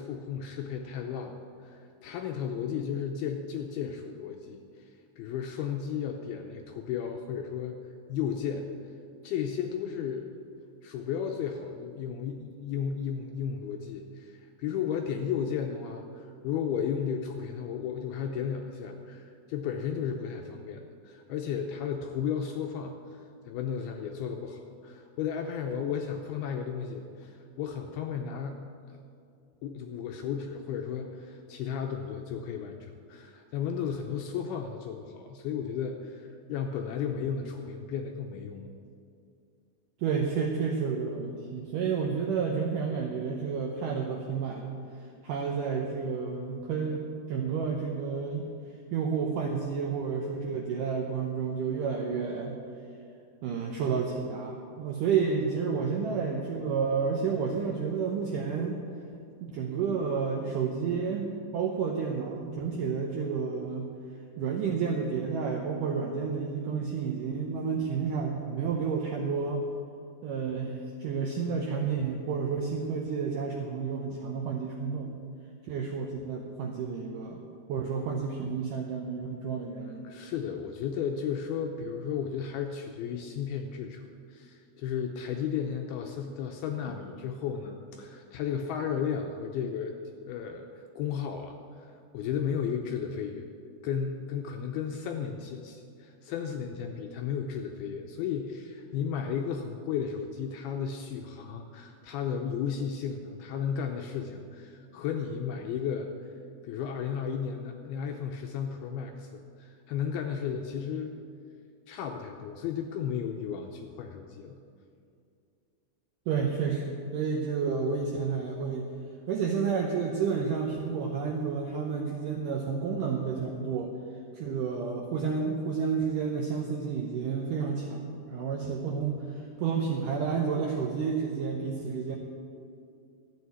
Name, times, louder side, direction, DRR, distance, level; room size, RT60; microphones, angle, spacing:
voice 1, 0.0-4.9 5.2-7.8 8.1-8.7 9.2-10.3 10.8-28.6 28.9-29.0 29.6-38.7 80.0-93.5 93.8-106.3 106.6-111.1 111.9-114.6, left 7 dB, 80° left, 3 dB, 2.4 m, -34 dB
voice 2, 40.0-44.7 45.2-48.5 48.9-52.6 53.4-58.8 59.4-63.9 64.4-69.6 70.2-75.1 75.6-80.1 116.3-118.9 119.3-123.9 124.3-132.2, right 5 dB, 85° right, 1 dB, 1.9 m, -30 dB
12.5 x 8.6 x 8.4 m, 2.4 s
omnidirectional pair, 5.0 m